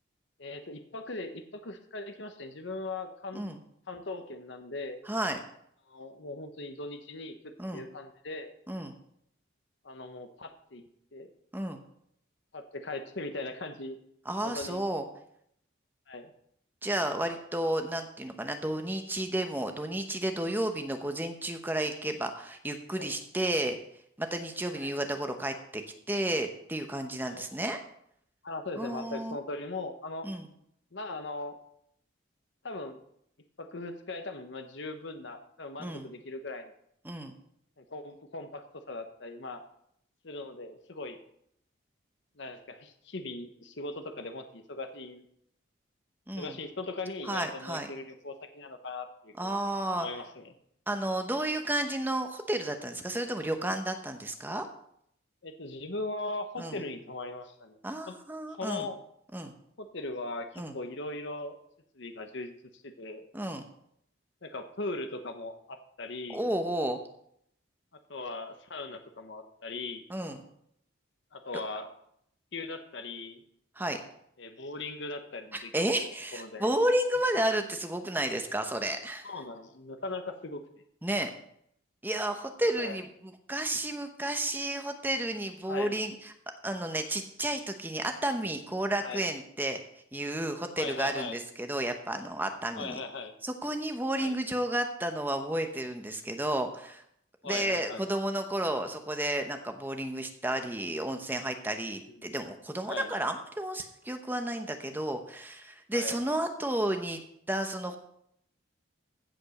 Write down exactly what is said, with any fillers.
えっと、いっぱくで、いっぱくふつかできましたね。自分は関、うん、関東圏なんで、はい。あのもう本当に土日に行くっていう感じで、うん。あの、もうパッて行って、うん。パッて帰ってみたいな感じああ、の土日。そう。はい。じゃあ、割と、なんていうのかな、土日でも、土日で土曜日の午前中から行けば、ゆっくりして、また日曜日の夕はい。方頃帰ってきて、っていう感じなんですね。あ、そうでうーすね。全くそのん。通りもう、あの、うん。まあ、あの、多分、一泊二日で多分、まあ、十分な、多分満足でうん。きるぐらいうん。のコン、コンパクトさだったり、まあ、するので、すごい、なんですか、日々仕事とかでもし忙しい、忙しいうん。人とかにはい、なんか向いてるはい。旅行先なのかなっていうふうに思いまあすね。あ、あの、どういう感じのホテルだったんですか？それとも旅館だったんですか？えっと、自分はホテルうん。に泊まりましたね。ほそあのあ、うん。ホテルはうん。うん。結構いろいろ設備が充実してて、うん。なんかプールとかもあったり、おうおあとはサウナとかもあったう。うり、ん。あとと、は球だったり、はい。えーボーリングだったりもできえるところで、ボーリングまであるってすごくないですか、それ。そうなんです。なかなかすごくて。ねえ。いや、ホテルに、はい。昔々ホテルにボはい。ーリング、ああのね、ちっちゃい時に熱海後楽はい。園っていうホテはいルがあるんはいはい。ですけど、やっぱあの熱海はいはいに。はい。そこにボーリングはい。場があったのは覚えてるんですけど、はいはいで、はい。子供の頃、そこでなんかボーリングしたり、温泉入ったりって、でも子供だからはい。あんまり温泉の記憶はないんだけど、で、そはい。の後に行った、その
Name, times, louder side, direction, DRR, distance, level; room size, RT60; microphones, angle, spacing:
voice 1, 0.4-3.4 3.9-5.0 5.9-8.5 9.8-10.8 11.1-11.3 12.5-14.0 14.4-14.8 16.1-16.3 23.0-23.2 24.8-24.9 27.3-27.5 28.4-30.3 30.9-31.6 32.6-33.0 33.6-36.7 37.8-39.6 40.2-41.2 42.4-45.2 46.3-49.5 50.0-50.5 55.4-57.8 58.1-58.2 58.6-59.0 59.8-61.5 61.9-63.2 64.4-66.4 68.1-70.0 71.3-71.9 72.5-73.4 74.4-76.1 76.3-76.7 79.2-80.6 82.8-83.0 85.7-85.9 89.0-89.3 90.8-91.4 92.8-93.3 94.2-94.4 97.4-98.0 102.1-102.3 102.9-103.1 105.9-106.2, left 2 dB, 60° left, 7 dB, 1.0 m, -39 dB
voice 2, 5.1-5.4 7.6-7.8 8.7-9.0 11.5-11.8 14.3-15.0 16.8-23.8 24.2-27.8 28.8-29.4 30.2-30.5 35.8-36.1 37.0-37.3 46.3-46.5 47.2-47.9 49.4-50.1 50.9-54.7 56.6-56.8 57.8-58.9 59.3-59.5 60.6-60.7 63.3-63.6 66.3-67.0 70.1-70.4 73.8-74.0 75.5-79.3 81.0-81.3 82.0-86.3 86.6-89.8 90.1-93.0 93.4-97.0 97.4-107.2 107.5-108.0, right 1 dB, 10° right, 6 dB, 0.9 m, -32 dB
15.0 x 5.3 x 6.5 m, 0.72 s
head